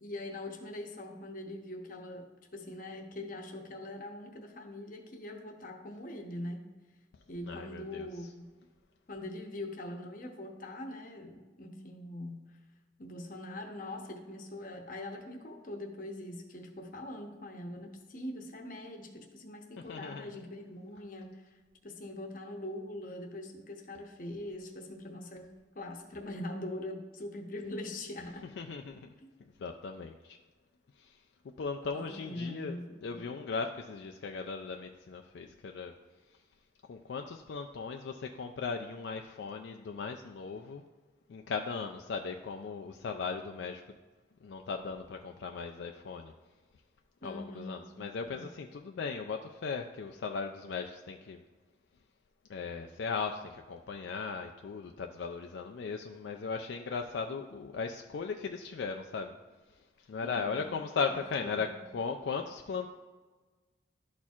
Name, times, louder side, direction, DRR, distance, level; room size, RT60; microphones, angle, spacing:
voice 1, 0.0-6.7 7.3-8.5 9.1-12.6 13.0-28.5 29.2-29.3 31.9-33.3 47.2-48.0 48.3-48.5 60.2-61.1 61.4-61.8, left 1 dB, 45° left, 3 dB, 0.8 m, -43 dB
voice 2, 7.5-8.1 19.9-20.3 28.6-29.1 29.6-30.4 31.0-31.1 31.6-32.8 33.0-35.9 36.9-40.8 41.3-43.8 44.4-46.3 47.2-51.4 52.5-59.3 60.1-62.9, left 5 dB, 70° left, 4 dB, 0.4 m, -37 dB
12.0 x 4.3 x 2.4 m, 1.3 s
head